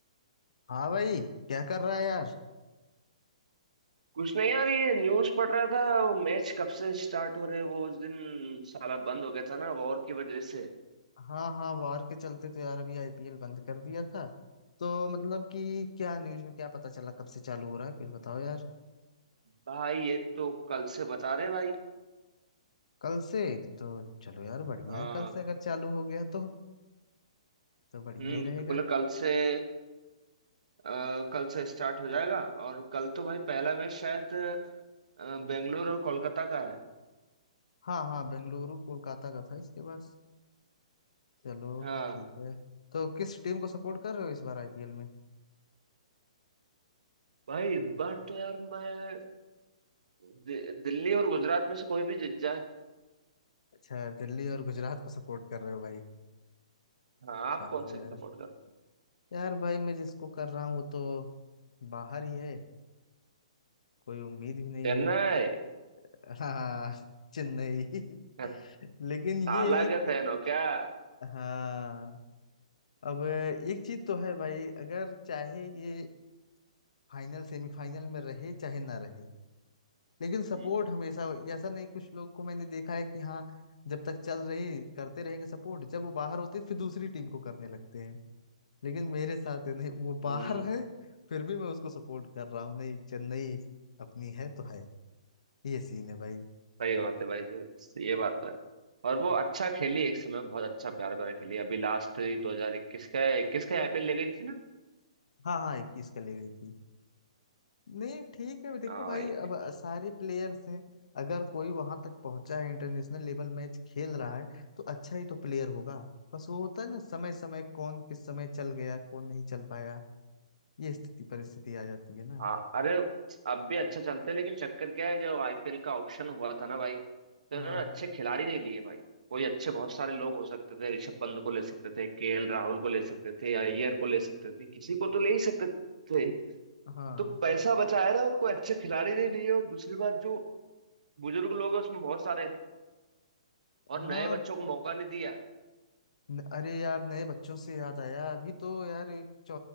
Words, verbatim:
हाँ भाई, क्या कर रहा है यार। कुछ नहीं यार, ये न्यूज पढ़ रहा था। मैच कब से स्टार्ट हो रहे, वो उस दिन साला बंद हो गया था ना, वॉर की वजह से। हाँ हाँ, वार के चलते तो यार अभी आईपीएल बंद कर दिया था। तो मतलब कि क्या न्यूज में क्या पता चला, कब से चालू हो रहा है, कुछ बताओ यार। भाई ये तो कल से बता रहे भाई। कल से? तो चलो यार, बढ़िया है, कल से हाँ। अगर चालू हो गया तो तो बढ़िया ही हम्म रहेगा। बोले कल से। अ, कल से स्टार्ट हो जाएगा। और कल तो भाई पहला मैच शायद अ, बेंगलुरु और कोलकाता का है। हाँ हाँ, बेंगलुरु कोलकाता का था इसके पास। चलो ठीक हाँ। है। तो किस टीम को सपोर्ट कर रहे हो इस बार आईपीएल में? भाई इस बार तो यार मैं दि, दिल्ली और गुजरात में से कोई भी जीत जाए। अच्छा, दिल्ली और गुजरात को सपोर्ट कर रहे हो भाई। हाँ, आप कौन चलो से यार। सपोर्ट करते हो? यार भाई, मैं जिसको कर रहा हूँ वो तो बाहर ही है, कोई उम्मीद ही नहीं है। चेन्नई। हाँ, चेन्नई। लेकिन ये साला के फैन हो क्या? हाँ, अब एक चीज तो है भाई, अगर चाहे ये फाइनल सेमीफाइनल में रहे चाहे ना रहे, लेकिन सपोर्ट हम्म। हमेशा, ऐसा नहीं, कुछ लोग को मैंने देखा है कि हाँ, जब तक चल रही करते रहेंगे सपोर्ट, जब वो बाहर होते हैं फिर दूसरी टीम को करने लगते हैं। लेकिन मेरे साथ नहीं, वो बाहर है हम्म। फिर भी मैं उसको सपोर्ट कर रहा हूँ, नहीं चेन्नई अपनी है तो है। ये सीन है भाई। सही बात है भाई। ये बात तो है। और वो अच्छा खेली एक समय, बहुत अच्छा प्यार प्यार खेली। अभी लास्ट दो हजार इक्कीस का इक्कीस का आईपीएल ले गई थी ना। हाँ हाँ, इक्कीस का ले गई थी। नहीं ठीक है, देखो हाँ भाई, भाई। अब सारे प्लेयर्स हैं। अगर कोई वहां तक पहुंचा है, इंटरनेशनल लेवल मैच खेल रहा है, तो अच्छा ही तो प्लेयर होगा। बस वो होता है ना, समय समय कौन किस समय चल गया, कौन नहीं चल पाया, ये स्थिति परिस्थिति आ जाती है ना। हाँ अरे, अब भी अच्छा चलते हैं, लेकिन चक्कर क्या है, जो आईपीएल का ऑप्शन हुआ था ना भाई, तो उन्होंने हाँ अच्छे खिलाड़ी नहीं लिए भाई। कोई अच्छे बहुत सारे लोग हो सकते थे, ऋषभ पंत को ले सकते थे, केएल राहुल को ले सकते थे, अय्यर को ले सकते थे, किसी को तो ले ही सकते थे। तो हाँ पैसा बचाया ना, उनको अच्छे खिलाड़ी नहीं लिए। और दूसरी बात, जो बुजुर्ग लोग हैं उसमें बहुत सारे, और नए हाँ। बच्चों को मौका नहीं दिया। न- अरे यार, नए बच्चों से याद आया, अभी तो यार एक चौ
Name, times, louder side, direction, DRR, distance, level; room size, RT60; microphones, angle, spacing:
voice 1, 0.7-2.3 11.2-14.3 14.8-18.6 23.0-26.5 27.9-28.8 37.8-40.0 41.4-42.6 42.9-45.1 53.8-56.0 57.6-58.2 59.3-61.3 61.8-62.6 64.1-65.1 66.2-67.0 67.3-68.2 68.5-69.9 71.2-72.2 73.0-76.1 77.1-79.3 80.2-83.5 83.8-88.2 88.8-90.9 91.3-93.6 94.0-94.8 95.6-96.5 105.4-106.7 107.9-110.8 111.1-113.7 113.9-116.1 116.3-120.0 120.8-122.4 127.5-127.9 136.9-137.4 143.9-144.4 146.3-149.6, left 5 dB, 70° left, 9 dB, 1.2 m, -36 dB
voice 2, 4.1-10.7 19.7-21.8 24.9-25.3 28.2-29.7 30.8-34.6 35.2-36.8 41.8-42.2 47.5-49.2 50.2-52.6 57.2-58.5 64.8-65.6 68.4-68.5 69.5-70.9 80.6-80.7 90.2-90.6 96.8-97.7 97.9-98.5 99.0-104.5 108.9-109.3 122.4-123.1 123.4-127.0 127.5-129.0 129.3-135.7 136.1-136.3 137.2-140.4 141.2-142.5 143.9-145.4, right 4 dB, 85° right, 6 dB, 1.6 m, -32 dB
19.0 x 8.1 x 3.1 m, 1.1 s
hypercardioid pair, 175°, 4 cm